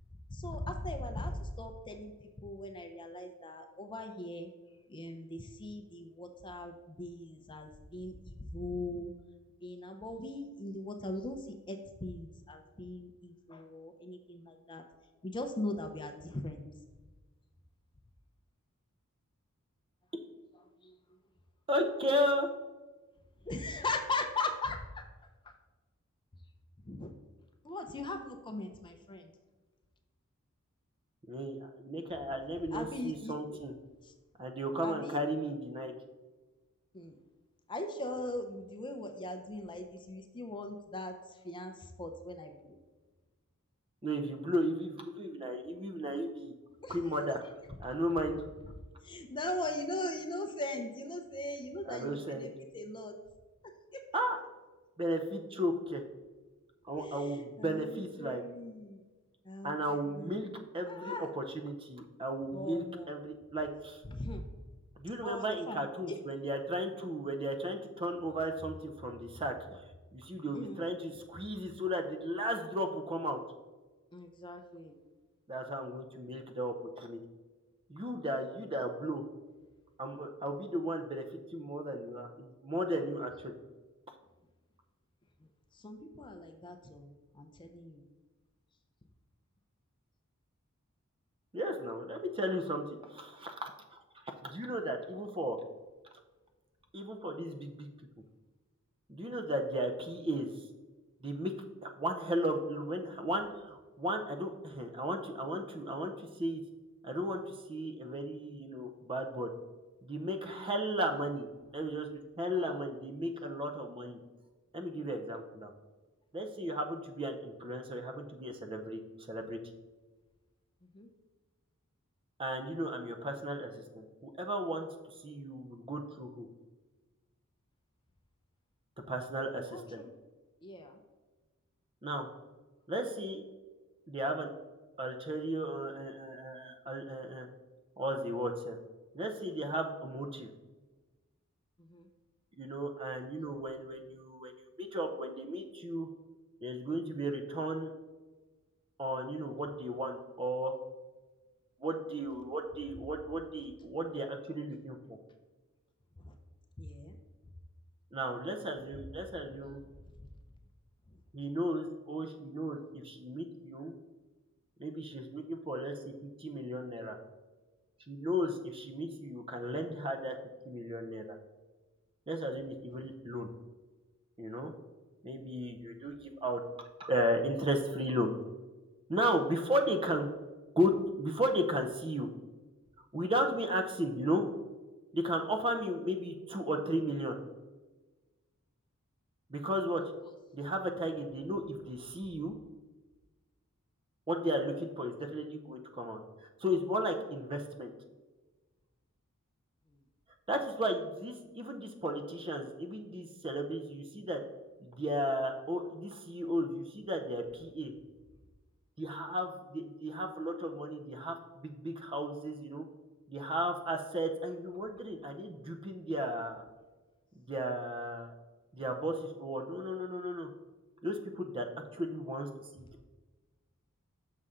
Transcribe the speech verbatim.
So after a while, I had to stop telling people when I realized that over here, um, they see the water beings as being evil, being, uh, but we in the water, we don't see earth beings as being evil or anything like that. We just know that we are different. Okay. What? You have no comment, my friend. Me, make I let me I not see mean, something, and they'll come I and carry mean, me in the night. hmm. Are you sure with the way what you are doing like this, you still want that fiance spot when I blow? No, if you blow, if if if if na if if na you be queen mother, I no mind. That one, you know, you know, sense. You know, say, you know I that no you send. benefit a lot. Ah, benefit choke. I will, I will benefit like, Abi, and I will Abi. milk every opportunity. I will milk Omo. every like. Do you remember in Omo. cartoons when they are trying to when they are trying to turn over something from the sack? You see, they will be trying to squeeze it so that the last drop will come out. Exactly. That's how I'm going to milk the opportunity. You that you that blow, I'm I'll be the one benefiting more than you are, more than you actually. Some people are like that, oh, I'm telling you. Yes, now let me tell you something. Do you know that even for even for these big big people, do you know that their P As they make one hell of when one one I don't I want to I want to I want to say it I don't want to say a very you know bad word. They make hella money. Let me just hella money. They make a lot of money. Let me give you an example now. Let's say you happen to be an influencer, you happen to be a celebrity celebrity, Mm-hmm. and you know I'm your personal assistant. Whoever wants to see you will go through who? The personal assistant. Okay. Yeah. Now, let's say they have an ulterior, uh, uh, uh, uh, uh, what's the word, sir? Let's say they have a motive, Mm-hmm. you know, and you know when when you when you meet up, when they meet you, there's going to be a return on you know what they want or what they what they what what they what they are actually looking for. Yeah. Now let's assume let's assume he knows or she knows if she meets you, maybe she's looking for let's say fifty million naira. She knows if she meets you, you can lend her that fifty million naira. Let's assume it's even loan, you know. Maybe you do give out uh, interest free loan. Now before they can go before they can see you, without me asking, you know, they can offer me maybe two or three million. Because what? They have a target. They know if they see you, what they are looking for is definitely going to come out. So it's more like investment. That is why this even these politicians, even these celebrities, you see that their oh, these C E Os, you see that their P A, they have they, they have a lot of money, they have big big houses, you know, they have assets, and you're wondering, are they duping their their their bosses or no no no no no no. Those people that actually wants to see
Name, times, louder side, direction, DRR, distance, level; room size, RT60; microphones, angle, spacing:
voice 1, 0.3-2.1 2.4-4.5 4.9-9.1 9.6-11.4 11.7-14.8 15.2-16.6 20.8-21.0 23.5-25.1 26.9-27.1 27.6-29.3 32.7-33.3 34.8-35.2 36.9-37.2 37.7-41.1 41.4-42.8 46.8-47.0 49.0-53.1 53.9-54.0 57.0-59.0 59.5-61.3 62.5-63.1 64.1-64.4 65.2-66.2 70.5-70.8 74.1-75.0 85.8-87.1 87.3-88.0 110.5-110.7 112.5-112.9 120.9-121.1 129.7-130.1 130.6-131.0 141.8-142.1 156.2-156.3 156.8-157.2, left 2 dB, 20° left, 6 dB, 0.5 m, -40 dB
voice 2, 21.7-22.5 31.3-33.7 34.4-35.9 44.0-46.5 46.9-47.4 47.8-48.4 51.9-52.5 54.1-54.4 55.0-56.0 56.8-58.4 59.6-60.5 60.7-64.0 65.0-69.5 70.1-73.4 75.5-77.2 77.9-79.2 80.0-81.2 81.5-83.6 91.5-93.7 94.3-95.6 96.9-97.9 99.1-100.5 101.2-101.5 101.8-106.6 107.0-107.4 107.7-109.5 110.0-111.5 111.7-112.1 112.4-114.2 114.7-115.7 116.3-119.0 119.3-119.6 122.4-124.9 125.2-126.5 129.1-130.0 132.0-132.3 132.9-133.4 134.1-134.5 135.0-137.5 138.0-138.8 139.1-140.5 142.6-144.5 144.8-146.1 146.6-147.9 149.0-150.8 151.8-155.2 158.1-159.8 161.3-163.9 164.8-166.1 166.4-167.2 168.1-170.4 170.7-171.3 172.3-173.5 174.4-174.7 175.2-176.6 177.0-178.3 179.1-180.3 180.8-182.3 183.1-184.5 185.1-187.4 189.5-190.0 190.5-192.5 194.3-196.2 196.6-197.9 200.5-204.4 204.8-207.9 209.0-212.8 213.3-216.6 217.3-218.3 218.7-220.5 221.0-221.7 221.9-222.5 222.7-223.0, equal, 25° right, 5 dB, 0.5 m, -35 dB
6.5 x 5.5 x 3.6 m, 1.2 s
head